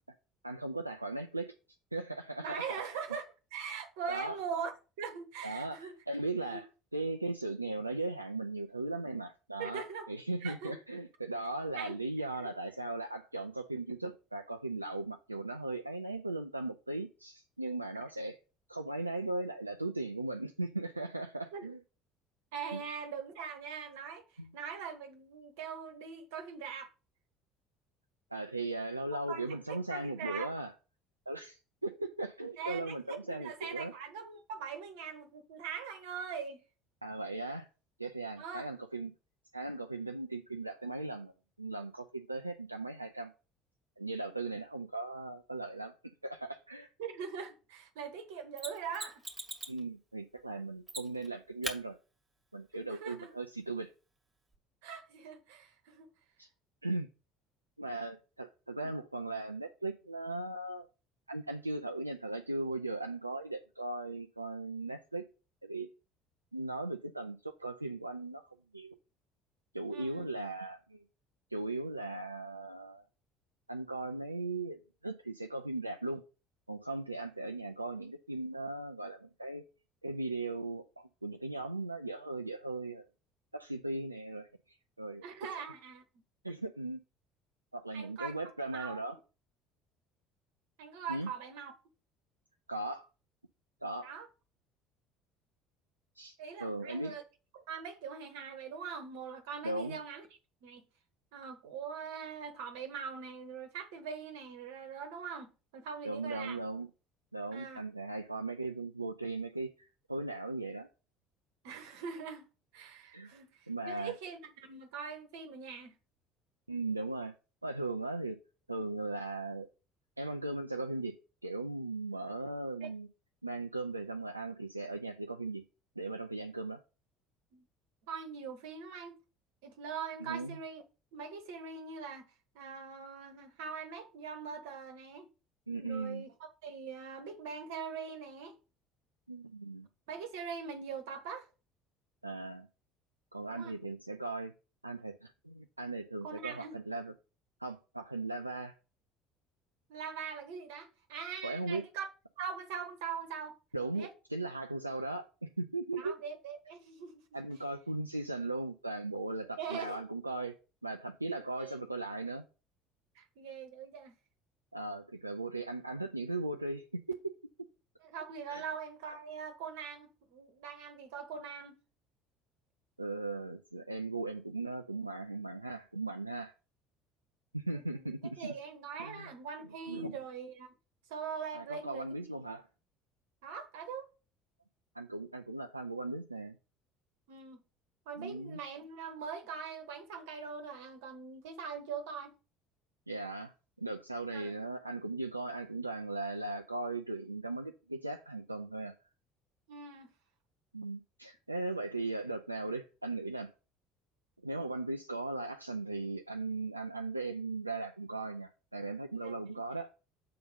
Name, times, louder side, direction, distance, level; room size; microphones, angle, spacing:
voice 1, 0.4-1.5 1.9-2.6 4.1-4.4 5.4-18.4 18.7-21.8 22.7-22.8 24.4-24.5 28.3-30.7 31.3-33.9 37.0-37.7 38.0-39.1 39.5-41.3 41.6-43.3 44.0-46.0 46.2-46.9 49.7-52.0 52.5-53.9 56.4-56.5 56.8-57.1 57.8-60.9 61.3-65.3 65.6-65.9 66.5-69.0 69.7-71.0 71.5-73.0 73.7-76.2 76.7-79.6 80.0-83.0 83.5-85.2 86.4-87.0 87.7-89.2 91.1-91.3 92.7-93.1 93.8-94.1 96.2-97.2 99.6-100.0 106.0-106.9 107.3-110.9 113.1-113.3 113.7-114.1 116.7-117.3 117.6-118.4 118.7-119.7 120.2-121.2 121.4-123.1 123.4-125.6 126.0-126.8 130.2-130.6 135.7-136.3 139.3-139.9 142.2-142.7 143.3-144.5 144.8-147.1 147.6-148.8 151.4-151.8 153.7-156.1 157.3-160.5 160.8-162.4 164.7-167.3 168.5-168.6 173.0-176.5 177.5-178.5 179.0-179.3 179.9-180.2 181.5-182.7 185.0-186.6 188.2-188.6 193.1-193.5 193.8-198.9 200.7-203.5 204.4-209.9, right 2 dB, 85° right, 0.4 m, -38 dB
voice 2, 2.4-4.7 5.0-5.9 6.4-6.6 9.6-10.1 10.4-10.8 11.7-12.5 14.8-14.9 21.5-21.7 22.5-24.2 24.5-26.9 29.3-30.5 32.6-36.6 38.4-38.8 44.3-44.6 47.0-49.2 52.9-53.4 54.8-56.1 69.9-70.3 85.2-86.0 87.9-89.0 90.8-91.8 94.0-94.3 96.4-97.2 97.5-100.3 100.6-100.8 101.3-106.6 107.5-107.8 111.6-112.5 112.7-115.9 122.8-122.9 127.5-127.7 128.1-129.1 129.6-130.8 131.1-132.3 132.5-135.3 135.8-138.6 140.1-141.5 143.5-143.7 146.2-146.8 149.9-152.1 152.4-153.5 153.9-154.1 156.0-157.2 159.6-160.1 161.6-161.9 163.1-164.1 168.0-171.8 177.7-180.7 181.1-182.3 183.4-184.1 187.3-187.6 188.1-192.3 194.3-194.5 199.7-200.1 209.1-209.3, right 6 dB, 65° right, 1.1 m, -42 dB
Mechanisms, 48.6-49.8 50.9-51.3 51.6-51.8 54.5-54.6, right 2 dB, 20° right, 2.1 m, -40 dB
7.6 x 3.8 x 5.4 m
figure-of-eight pair, 60°, 0 cm